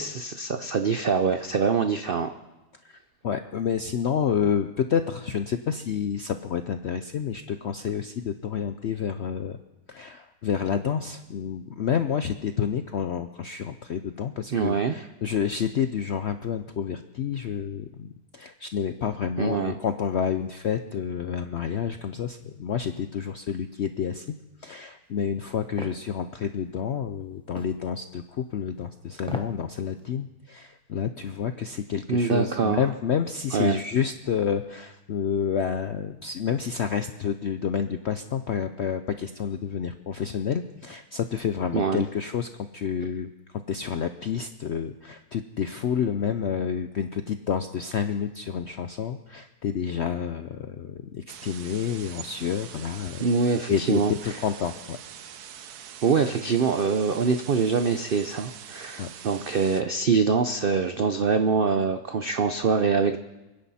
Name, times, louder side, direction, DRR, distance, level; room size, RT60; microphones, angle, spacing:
voice 1, 0.0-2.3 14.5-15.0 19.4-19.7 32.1-32.9 33.5-33.8 41.7-42.0 53.2-54.4 56.0-63.2, right 5 dB, 90° right, 8 dB, 0.4 m, -24 dB
voice 2, 3.2-9.6 9.9-24.3 24.6-43.3 43.7-53.2 53.7-55.0 59.0-59.1, left 7 dB, 75° left, 9 dB, 0.6 m, -29 dB
sound 1, 25.8-26.0 27.6-27.8 29.2-29.6 30.0-30.1, left 1 dB, 5° left, 0.4 m, -37 dB
sound 2, 51.3-59.8, right 9 dB, 65° right, 1.3 m, -44 dB
29.0 x 10.5 x 4.2 m, 1.1 s
omnidirectional pair, 1.8 m